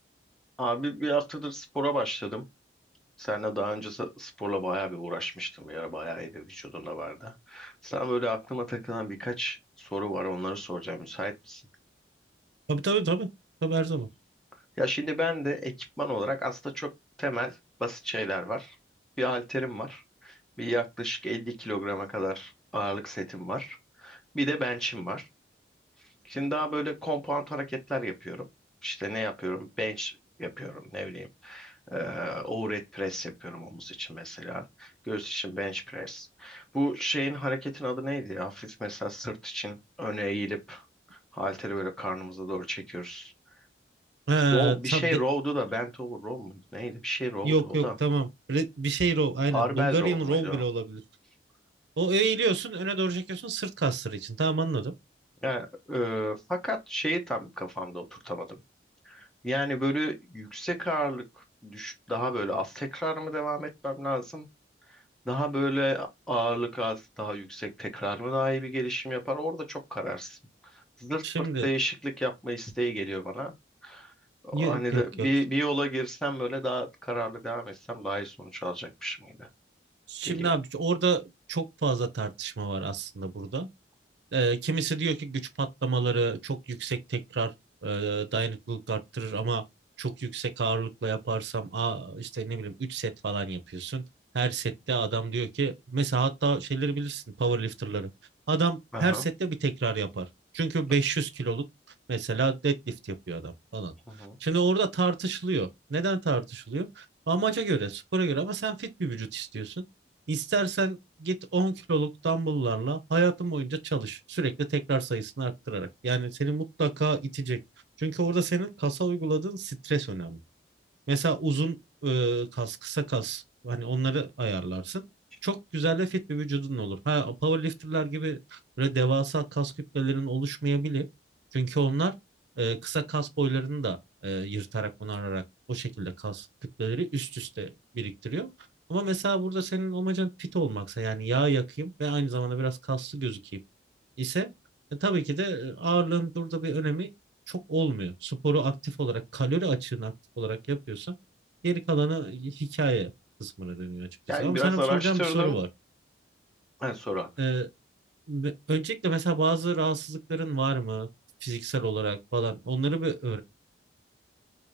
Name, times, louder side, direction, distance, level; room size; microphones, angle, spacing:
voice 1, 0.6-2.4 3.2-11.6 14.8-16.9 17.2-18.8 19.2-25.3 26.3-28.5 28.8-30.1 30.4-40.8 41.3-43.3 44.5-47.9 49.5-50.6 55.4-58.6 59.1-64.5 64.9-70.4 70.7-73.5 73.8-74.1 74.4-79.5 80.2-80.5 98.9-99.2 104.1-104.4 154.3-155.6 156.8-157.3, equal, 5° left, 0.7 m, -32 dB
voice 2, 12.7-13.3 13.6-14.1 44.3-45.2 47.4-51.0 52.0-54.9 71.2-71.7 74.5-75.3 80.1-83.7 84.3-87.5 87.8-89.6 90.0-94.0 94.3-98.1 98.5-100.3 100.5-101.6 102.1-103.9 104.2-109.8 110.3-117.6 118.0-120.4 121.1-125.0 125.4-131.0 131.5-132.1 132.6-134.0 134.2-135.4 135.7-136.5 136.8-138.5 138.9-143.4 144.2-144.5 145.0-147.1 147.5-151.1 151.6-153.1 153.4-154.1 154.4-155.7 157.4-157.7 158.3-161.1 161.4-163.4, right 3 dB, 75° right, 0.6 m, -28 dB
4.7 x 2.7 x 2.6 m
head